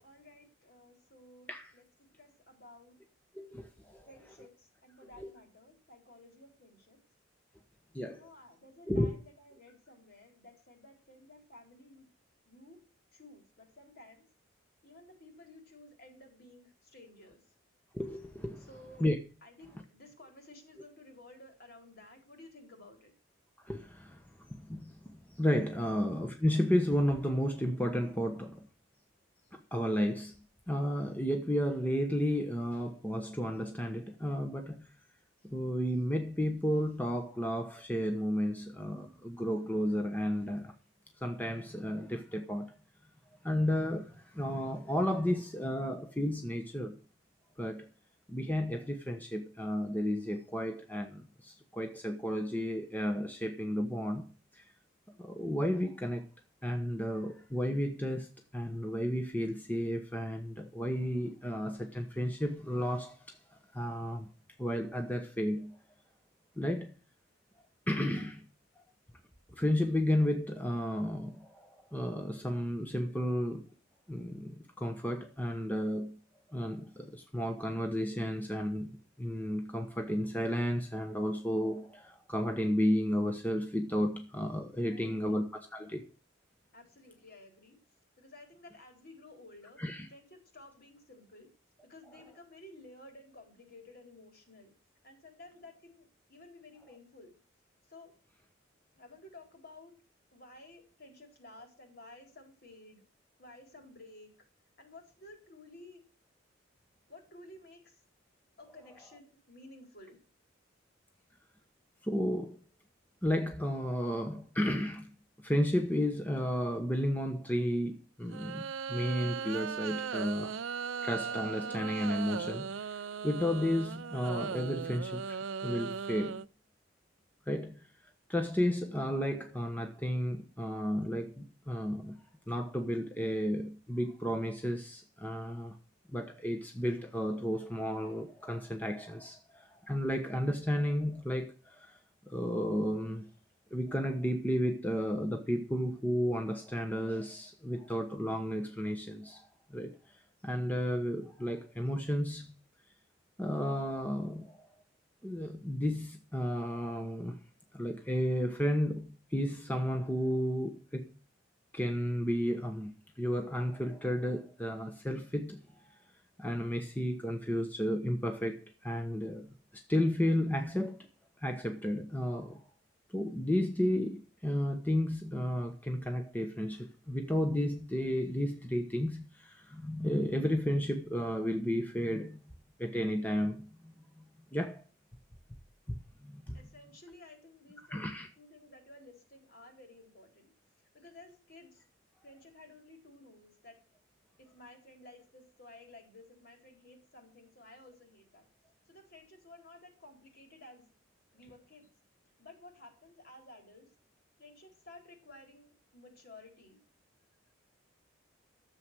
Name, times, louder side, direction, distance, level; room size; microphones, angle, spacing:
voice 1, 0.0-3.0 4.1-7.0 8.1-12.1 12.5-12.8 13.1-14.3 14.8-17.4 18.6-19.1 19.4-23.1 25.9-26.0 84.9-85.9 86.7-87.8 88.2-89.8 90.1-91.5 91.8-94.7 95.0-97.4 97.9-98.1 99.0-99.9 100.3-103.0 103.4-104.3 104.8-106.0 107.1-108.0 108.6-110.2 186.5-190.5 190.9-191.8 192.2-193.8 194.4-198.4 198.9-200.9 201.3-201.9 202.4-203.9 204.4-206.8, left 2 dB, 50° left, 4.1 m, -54 dB
voice 2, 3.3-4.1 5.2-5.3 7.9-8.2 8.9-9.1 17.9-18.7 19.0-19.2 23.6-24.2 24.5-28.6 29.5-30.3 30.7-34.8 35.4-40.7 41.2-42.8 43.4-47.0 47.6-47.9 48.3-54.3 54.5-54.6 55.2-56.3 56.6-64.3 64.6-65.7 66.6-66.9 67.9-68.4 68.8-68.9 69.5-73.7 74.1-76.1 76.5-86.0 89.8-90.1 112.0-112.6 113.2-115.1 115.4-120.6 121.0-126.4 127.5-127.8 128.3-132.2 132.5-135.8 136.1-142.0 142.3-143.3 143.7-150.0 150.4-152.5 153.4-154.6 155.2-157.4 157.7-161.1 161.7-162.9 163.2-165.6 166.4-169.5 169.7-171.0 171.4-172.6 173.1-182.4 182.8-183.9 184.5-184.8 185.9-186.6 187.9-188.3, equal, 10° left, 1.1 m, -33 dB
sound 1, 118.3-126.4, right 6 dB, 75° right, 0.5 m, -38 dB
13.5 x 7.6 x 6.2 m
head